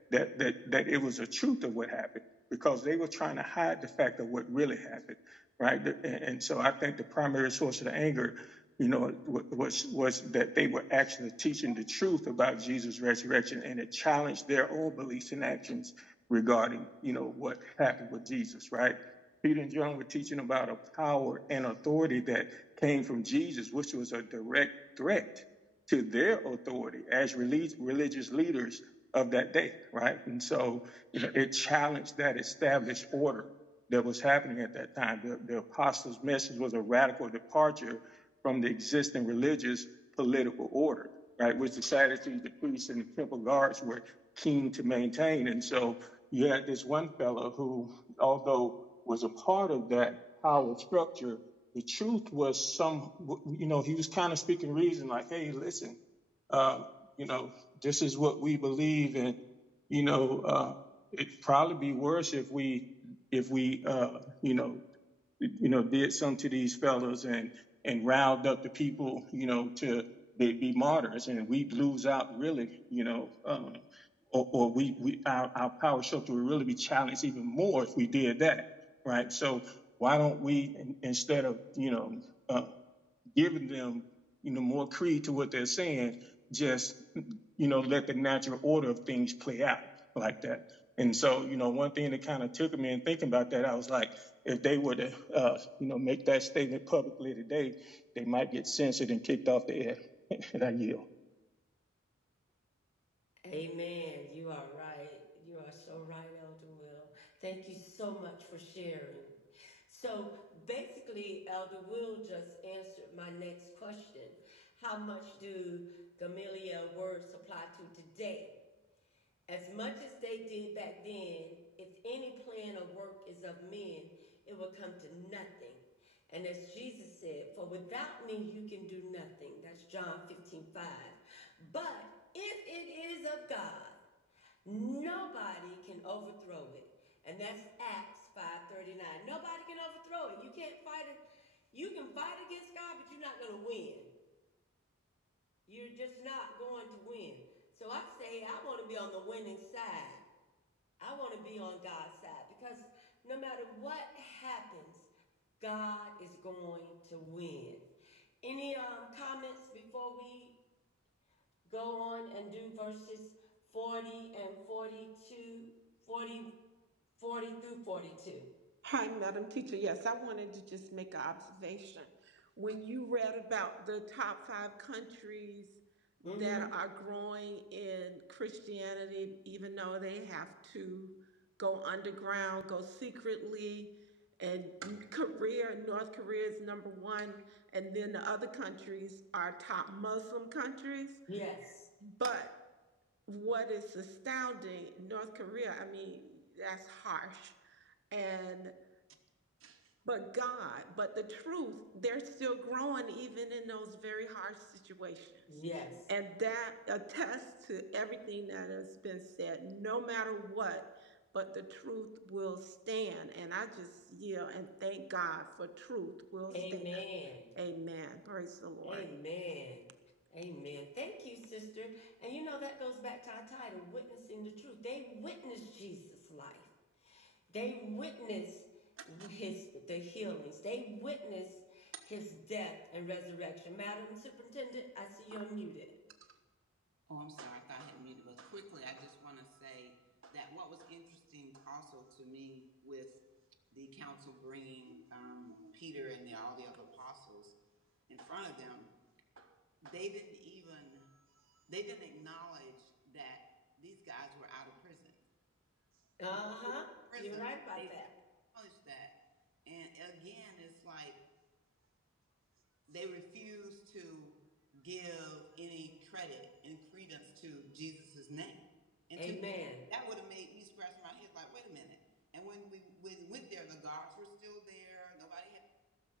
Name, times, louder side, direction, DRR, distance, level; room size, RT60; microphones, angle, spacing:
voice 1, 0.1-2.1 2.5-5.0 5.3-19.0 19.4-24.7 25.0-25.3 25.9-28.8 29.1-33.5 33.9-38.0 38.4-39.8 40.2-41.1 41.4-44.0 44.4-46.0 46.3-47.9 48.2-48.7 49.1-50.2 50.4-51.4 51.7-55.9 56.5-56.9 57.2-57.5 57.8-59.3 59.9-60.8 61.1-64.8 65.4-67.5 67.8-70.0 70.4-74.0 74.3-78.6 79.0-79.6 80.0-82.2 82.5-82.8 83.4-84.0 84.4-86.1 86.5-89.8 90.2-90.6 91.0-94.1 94.5-100.0 100.3-101.0, equal, ahead, 11 dB, 0.4 m, -32 dB
voice 2, 103.4-118.5 119.5-125.8 126.0-134.0 134.4-138.1 138.4-144.0 145.7-147.4 147.8-150.2 151.0-155.0 155.6-160.5 161.7-163.2 163.7-165.7 166.1-166.5 167.2-168.5 176.2-176.7 191.3-191.8 205.5-205.9 216.5-217.5 218.8-219.9 220.3-226.6 227.0-228.6 229.1-235.9 256.2-256.9 257.2-258.1 269.2-269.8, left 1 dB, 30° left, 5 dB, 1.4 m, -44 dB
voice 3, 168.8-172.1 172.6-175.7 176.4-181.1 181.6-183.9 184.4-187.4 187.7-191.1 192.0-192.4 193.3-197.5 198.1-198.7 200.1-204.6 204.8-205.3 206.1-210.8 211.3-216.8 217.6-219.1, right 3 dB, 55° right, 11 dB, 0.8 m, -39 dB
voice 4, 184.5-185.0 192.2-192.3 199.6-199.9 229.0-229.3 236.2-236.3 237.1-240.0 240.2-243.1 243.7-247.5 248.1-248.9 249.4-249.5 249.8-253.4 253.8-255.1 257.1-257.4 257.7-257.9 258.5-259.1 259.7-261.1 262.9-264.4 264.7-268.5 269.1-269.4 269.9-272.0 272.3-275.6, right 3 dB, 75° right, 6 dB, 1.5 m, -50 dB
16.0 x 7.3 x 8.8 m, 1.1 s
head